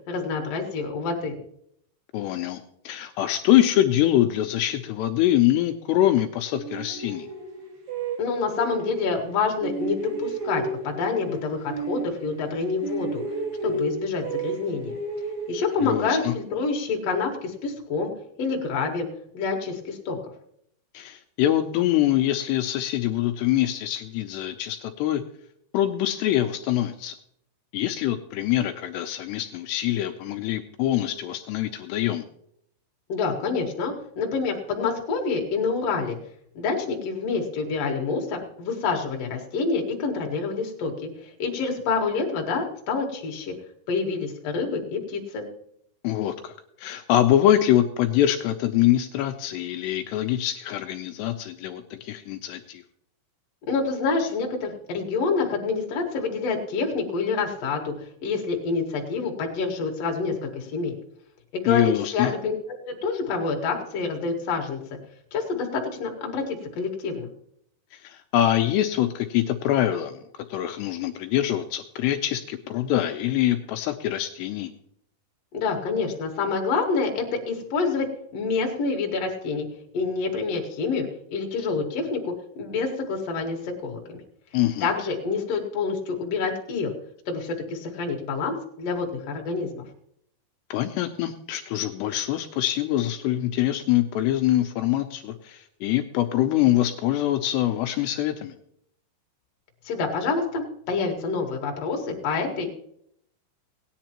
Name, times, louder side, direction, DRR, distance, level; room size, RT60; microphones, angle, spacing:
voice 1, 0.1-1.4 8.2-13.2 13.6-14.9 15.5-18.1 18.4-19.1 19.3-20.2 33.1-36.2 36.5-41.1 41.4-43.5 43.9-45.5 53.7-60.9 61.5-62.6 62.9-64.8 65.3-67.3 75.5-78.1 78.3-79.7 79.9-84.2 84.8-86.9 87.2-89.8 99.8-102.7, left 4 dB, 65° left, 1 dB, 1.6 m, -27 dB
voice 2, 2.1-7.3 15.8-16.3 20.9-25.2 25.7-27.2 27.7-32.2 46.0-52.8 61.7-62.3 67.9-74.7 84.5-84.9 90.7-98.5, left 12 dB, 85° left, 6 dB, 2.4 m, -24 dB
sound 1, 6.5-9.3 9.6-12.6 12.8-16.3, right 3 dB, 60° right, 2.2 m, -33 dB
18.5 x 10.0 x 2.9 m, 0.68 s
omnidirectional pair, 5.5 m